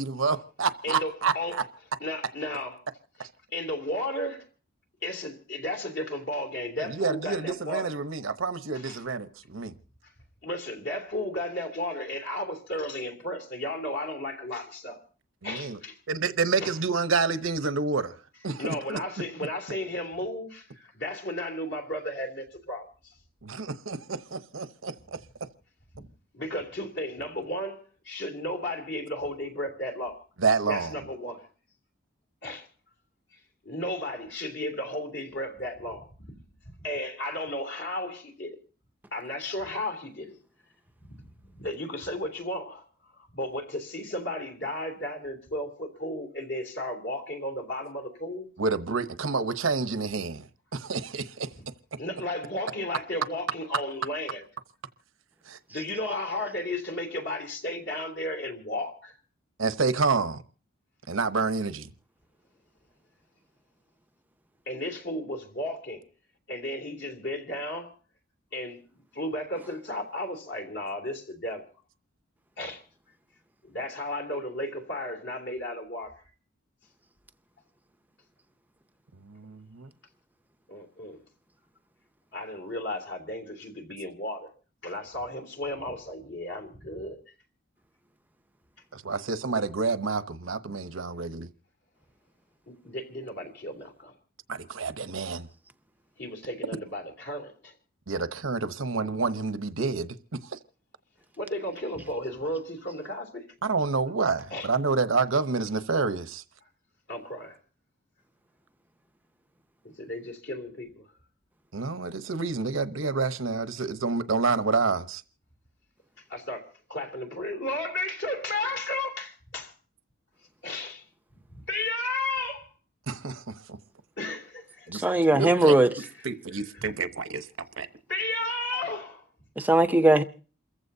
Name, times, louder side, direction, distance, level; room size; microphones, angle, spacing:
voice 1, 0.0-1.6 3.2-3.3 6.8-9.7 15.4-15.8 16.1-18.1 18.4-19.0 23.4-25.2 30.4-30.9 48.6-50.4 50.7-51.5 55.5-55.6 59.6-60.4 61.1-61.9 79.2-79.9 88.9-91.5 94.5-95.5 98.1-100.6 103.6-106.4 111.7-115.2 123.1-123.8 124.9-125.0 125.3-125.7 126.2-127.5 127.8-127.9, right 4 dB, 80° right, 0.9 m, -28 dB
voice 2, 0.8-1.5 2.0-2.8 3.5-4.4 5.0-7.9 8.7-9.0 10.4-15.0 15.4-16.0 16.6-16.8 17.4-17.5 18.6-23.1 25.9-26.1 26.3-30.2 30.7-31.4 32.4-32.7 33.6-36.4 36.8-38.6 39.1-40.3 41.0-41.2 41.5-42.8 43.1-48.5 51.6-51.7 52.0-54.4 55.7-59.1 64.7-66.0 66.5-67.9 68.5-68.8 69.1-71.6 72.6-72.8 73.6-76.1 80.7-81.2 82.3-84.5 84.8-87.3 92.7-94.1 96.2-97.7 101.4-103.4 104.5-104.7 107.1-107.6 110.0-111.0 116.3-119.7 120.6-121.0 121.5-122.7 124.2-125.2 126.0-126.1 126.5-126.9 128.1-129.3, left 1 dB, 60° left, 3.1 m, -34 dB
voice 3, 124.9-125.9 129.6-130.2, right 1 dB, 10° right, 0.6 m, -20 dB
28.5 x 15.0 x 2.7 m
head